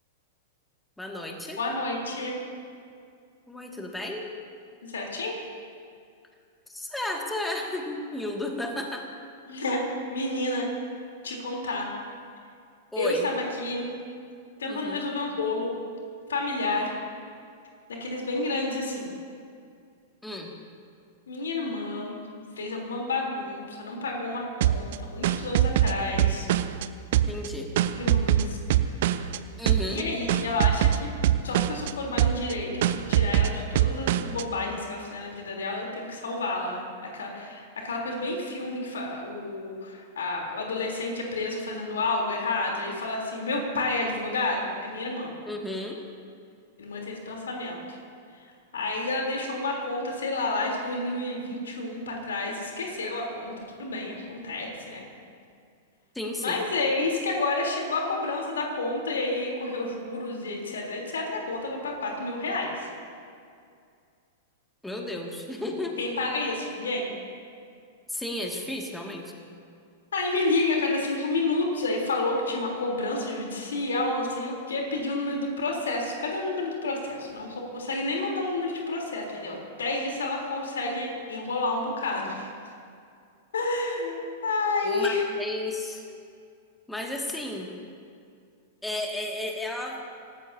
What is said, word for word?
Boa noite. Boa noite. Oi, tudo bem? Certinho? Certo, é. Indo. Menina, te contar. Eu Oi. estava aqui tentando Uhum. resolver um bolo familiar, daqueles bem grandes assim. Hum. Minha irmã fez alguma bagunça, não pagou uma conta, dois dias atrás. Entendi. Cruz. E Uhum. aí, ela acha que só porque eu sou formada em direito, tirar ela de todas as bobagens que ela fizeram na vida dela, eu tenho que salvá-la. Aquela, aquela coisa bem filme que fa- o, a- o adolescente é preso fazendo algo errado, ele fala assim: meu pai é advogado? É minha irmã. Uhum. Minha irmã tem esse pensamento. Aí ela deixou uma conta, sei lá, lá de dois mil e vinte e um pra trás, esqueceu a conta, tudo bem, acontece, né? Sim, Mas sim. é isso que agora chegou a cobrança da conta e aí recorreu juros e etc, etc, a conta vai para quatro mil reais. Meu Deus. Quem paga isso? Ninguém. Sim, é difícil, realmente. Aí me liga a cada cinco minutos, aí falou que tinha uma cobrança judicial, não sei o que, pediu o número do processo. Cadê o número do processo? Não consegue nem mandar o número de processo, entendeu? Até isso ela consegue enrolar um bocado. Mas, mas assim, é, é- é- ela.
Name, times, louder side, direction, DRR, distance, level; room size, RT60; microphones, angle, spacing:
voice 1, 1.0-1.6 3.5-4.3 6.7-9.1 12.9-13.3 14.7-15.1 20.2-20.5 27.3-27.7 29.6-30.1 45.5-46.0 56.1-56.6 64.8-66.0 68.1-69.3 84.8-86.1 86.9-87.7 88.8-90.0, left 1 dB, 5° left, 1 dB, 2.2 m, -33 dB
voice 2, 1.6-2.4 4.8-5.4 9.5-9.8 10.1-10.7 11.2-11.9 13.0-13.9 14.6-15.7 16.3-16.9 17.9-19.1 21.3-22.2 22.6-26.5 28.0-28.6 29.9-31.1 31.4-45.3 46.8-48.0 48.7-55.0 56.4-62.9 66.0-67.1 70.1-82.5 83.5-84.2 84.4-85.2, left 2 dB, 65° left, 0 dB, 3.6 m, -30 dB
sound 1, 24.6-26.9 27.1-29.4 29.7-30.0 30.3-31.9 32.2-32.5 32.8-34.4, right 11 dB, 50° right, 0.6 m, -23 dB
26.0 x 18.5 x 2.8 m, 2.3 s
figure-of-eight pair, 95°, 0 cm